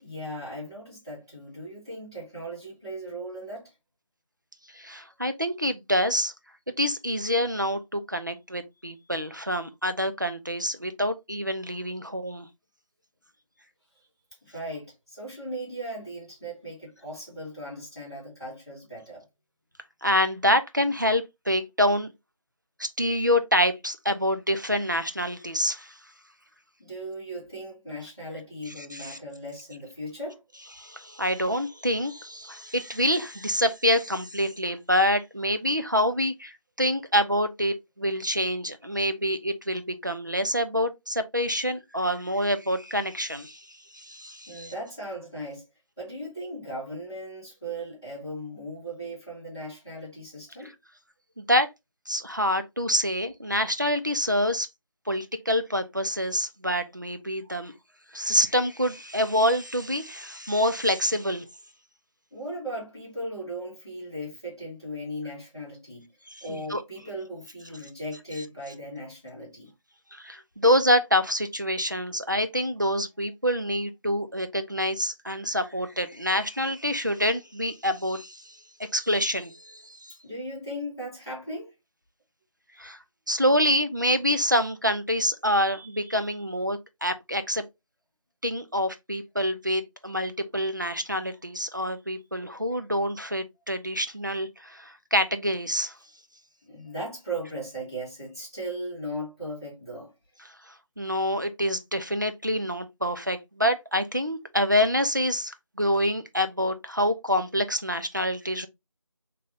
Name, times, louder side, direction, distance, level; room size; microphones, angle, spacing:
voice 1, 0.0-3.7 14.4-19.3 26.8-30.4 44.5-45.7 46.0-50.7 62.3-66.1 66.4-69.7 80.2-81.7 96.6-100.1, right 1 dB, 10° right, 1.4 m, -37 dB
voice 2, 4.7-6.3 6.8-12.5 20.0-22.1 23.0-25.9 29.0-29.2 30.8-43.7 43.9-44.7 51.4-51.7 52.1-54.7 55.1-57.7 58.1-61.5 66.3-66.8 70.1-80.1 82.8-83.0 83.3-87.6 88.4-96.0 100.7-108.7, equal, 35° right, 0.4 m, -26 dB
3.6 x 3.2 x 2.8 m
figure-of-eight pair, 170°, 17 cm